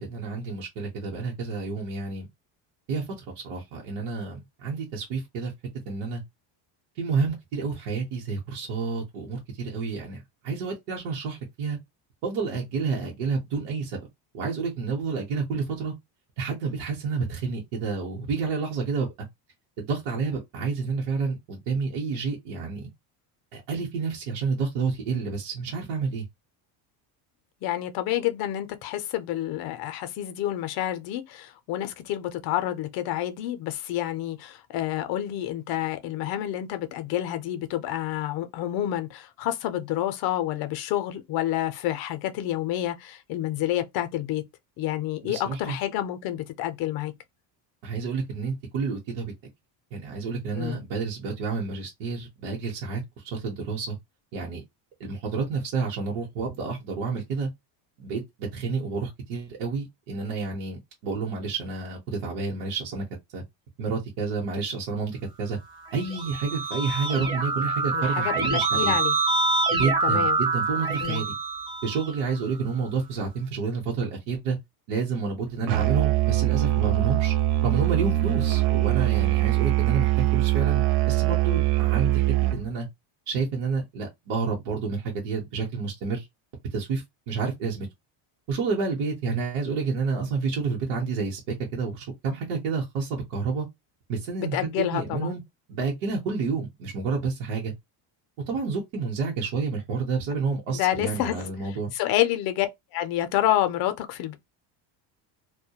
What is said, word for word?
إن أنا عندي مشكلة كده بقى لها كذا يوم يعني، هي فترة بصراحة، إن أنا عندي تسويف كده في حتّة إن أنا في مهام كتير أوي في حياتي زي كورسات وأمور كتيرة أوي يعني عايز وقت كتير عشان أشرح لِك فيها، بافضل أأجّلها، أأجّلها بدون أي سبب، وعايز أقول لِك إن أنا بافضل أأجّلها كل فترة لحد ما بقيت حاسس إن أنا باتخنق كده، وبييجي عليَّ لحظة كده بابقى الضغط عليَّ بابقى عايز إن أنا فعلًا قدّامي أي شيء يعني أألِّف فيه نفسي عشان الضغط دوّة يقِل، بس مش عارف أعمل إيه. يعني طبيعي جدًا إن أنت تحس بالأحاسيس دي والمشاعر دي، وناس كتير بتتعرّض لكده عادي، بس يعني آآ قُل لي أنت المهام اللي أنت بتأجّلها دي بتبقى ع عمومًا خاصة بالدراسة والّا بالشغل والّا في الحاجات اليومية المنزلية بتاعة البيت؟ يعني إيه أكتر بصراحة حاجة ممكن بتتأجّل معاك؟ عايز أقول لِك إن أنتِ كل اللي قُلتيه ده بيتأجّل، يعني عايز أقول لِك إن أنا إمم، بادرس دلوقتي باعمل ماجستير، بأجّل ساعات كورسات الدراسة، يعني المحاضرات نفسها عشان أروح وأبدأ أحضر وأعمل كده، بقيت باتخنق وباروح كتير أوي، إن أنا يعني باقول لهم معلش أنا كنت تعبان، معلش أصل أنا كانت مراتي كذا، معلش أصل أنا مامتي كانت كذا، أي حِجَج في أي حاجة رغم إن هي كلّها حِجَج خارجة الحاجة حقيقية بتبقى مش تقيلة حقيقية. عليك، جدًا، تمام، جدًا، فوق ما اهم، تتخيّلي. في شغلي عايز أقول لِك إن هم ضافوا ساعتين في شغلنا الفترة الأخيرة لازم ولا بُد إن أنا أعملهم، بس للأسف ما باعملهمش، رغم إن هم ليهم فلوس، وأنا يعني عايز أقول لِك إن أنا محتاج فلوس فعلًا، بس برضه عندي حتّة إن أنا شايف إن أنا لأ، باهرب برضه من الحاجة ديّة بشكل مستمر بتسويف مش عارف إيه لازمته. وشغل بقى البيت، يعني عايز أقول لِك إن أنا أصلًا في شغل في البيت عندي زي سباكة كده وش كام حاجة كده خاصة بالكهربا، مستني إن حد ييجي بتأجّلها طبعًا، يعملهم، بأجّلها كل يوم، مش مجرّد بس حاجة. وطبعًا زوجتي منزعجة شوية من الحوار ده بسبب إن هو ده مأثّر يعني لسه على س الموضوع. سؤالي اللي جاي، يعني يا ترى مراتك في الب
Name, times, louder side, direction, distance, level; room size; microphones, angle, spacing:
voice 1, 0.0-2.3 2.9-3.0 3.4-5.5 5.9-6.2 7.0-11.8 12.2-14.1 14.3-15.9 16.4-19.1 19.8-22.9 23.5-26.2 45.2-45.8 47.8-49.3 49.9-54.0 54.3-54.6 55.0-57.5 58.0-63.1 63.3-63.4 63.8-65.6 65.9-69.0 69.7-71.3 71.8-74.6 74.9-77.3 77.6-82.2 82.5-82.9 83.3-86.3 86.7-87.9 88.5-91.4 91.7-93.7 94.1-95.4 95.7-97.7 98.5-101.9, right 4 dB, 60° right, 0.9 m, -29 dB
voice 2, 27.6-44.4 44.8-47.1 50.6-50.8 67.9-69.1 70.0-70.4 71.0-71.3 94.4-95.3 100.7-101.4 101.9-104.4, left 13 dB, 50° left, 0.5 m, -28 dB
Keyboard (musical), 65.8-72.4, right 3 dB, 10° right, 0.5 m, -26 dB
Musical instrument, 75.7-82.7, right 16 dB, 75° right, 0.5 m, -23 dB
2.2 x 2.1 x 2.7 m
cardioid pair, 165°, 48 cm